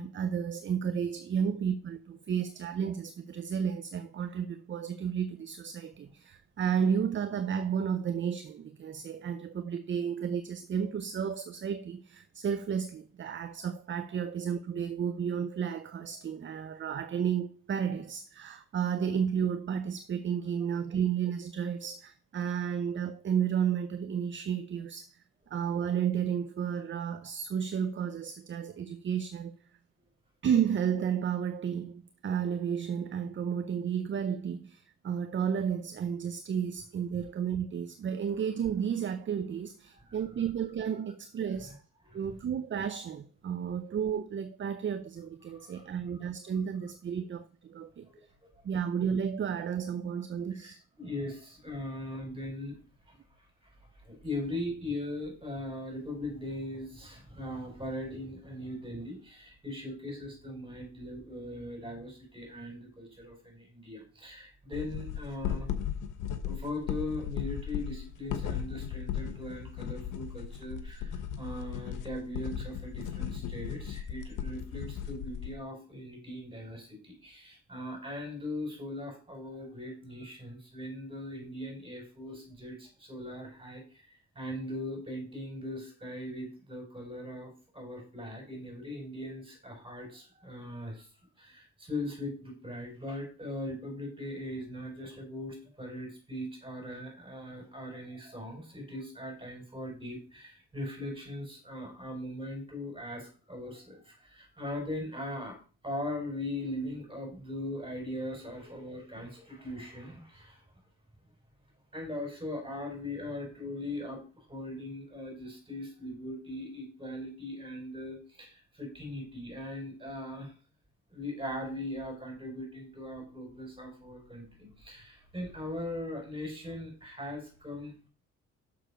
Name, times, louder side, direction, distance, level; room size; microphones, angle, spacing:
voice 1, 0.0-25.2 25.5-29.6 30.4-41.8 42.1-48.1 48.6-50.8, right 8 dB, 40° right, 0.7 m, -32 dB
voice 2, 41.5-41.8 42.0-42.2 45.5-46.3 47.1-47.2 48.0-48.3 48.5-48.6 50.5-52.8 53.1-65.7 66.4-91.1 91.4-105.6 105.8-110.7 111.9-120.6 121.1-127.9, left 1 dB, 20° right, 5.3 m, -40 dB
sound 1, 64.7-75.5, left 8 dB, 85° left, 1.1 m, -36 dB
6.7 x 6.6 x 5.1 m
cardioid pair, 90°, 30 cm